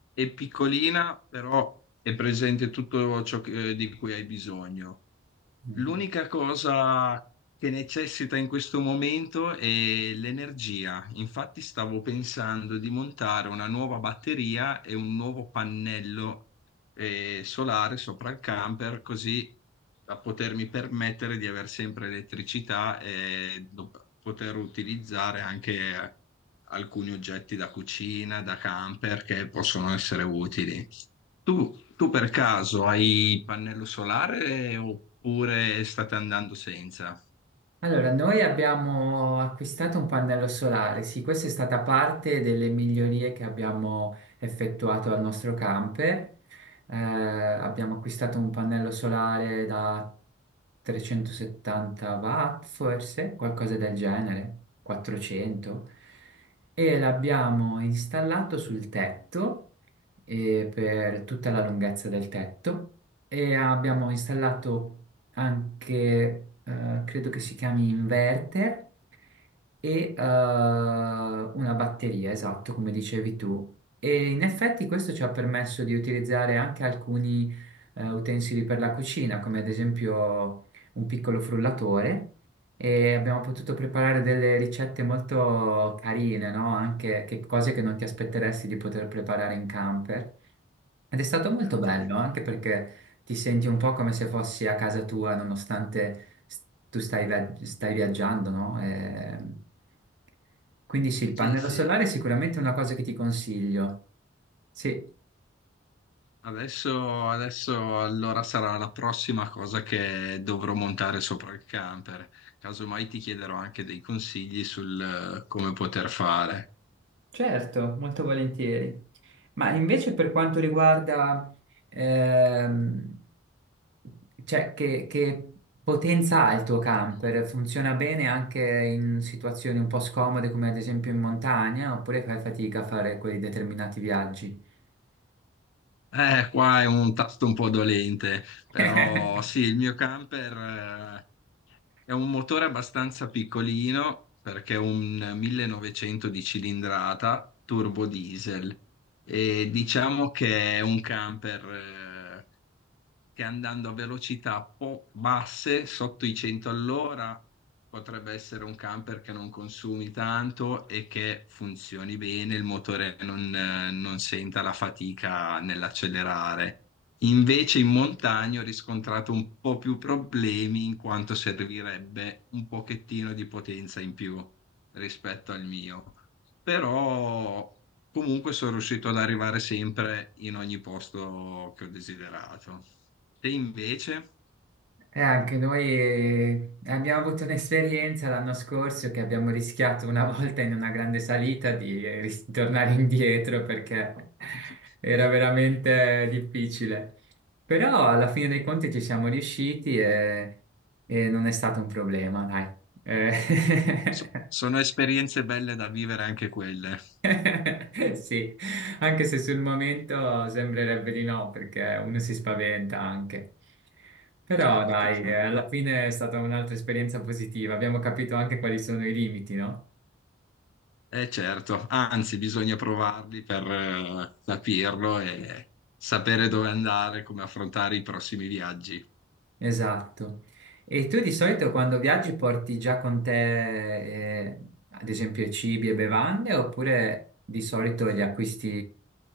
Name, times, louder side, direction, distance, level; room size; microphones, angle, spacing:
voice 1, 0.2-1.7 2.1-5.0 5.8-7.2 7.6-16.4 17.0-19.5 20.1-23.9 24.3-26.1 26.7-31.0 31.5-31.7 32.0-35.0 35.2-37.2 91.9-92.0 101.4-101.9 106.4-116.7 136.1-141.2 142.1-144.2 144.4-148.7 149.3-152.4 153.4-157.4 157.9-166.7 167.2-174.5 174.9-176.0 176.7-177.7 178.1-182.8 183.4-184.3 204.5-207.1 214.6-214.8 221.1-225.6 226.0-229.0, left 7 dB, 85° left, 0.3 m, -29 dB
voice 2, 5.6-6.0 37.8-50.1 50.9-54.6 54.9-55.9 56.8-59.6 60.3-62.9 63.3-65.0 65.4-68.8 69.8-73.7 74.0-80.6 81.0-82.3 82.8-90.3 91.1-93.0 93.3-96.3 96.9-99.5 100.9-104.0 104.8-105.1 117.3-119.0 119.6-121.5 121.9-123.2 124.0-124.1 124.5-125.5 125.9-134.6 138.8-139.3 185.1-197.1 197.7-200.5 201.1-202.7 203.1-204.5 207.2-213.5 214.0-214.1 214.5-219.8 229.6-237.2 237.5-238.8, right 2 dB, 70° right, 0.6 m, -27 dB
3.4 x 2.8 x 4.0 m
head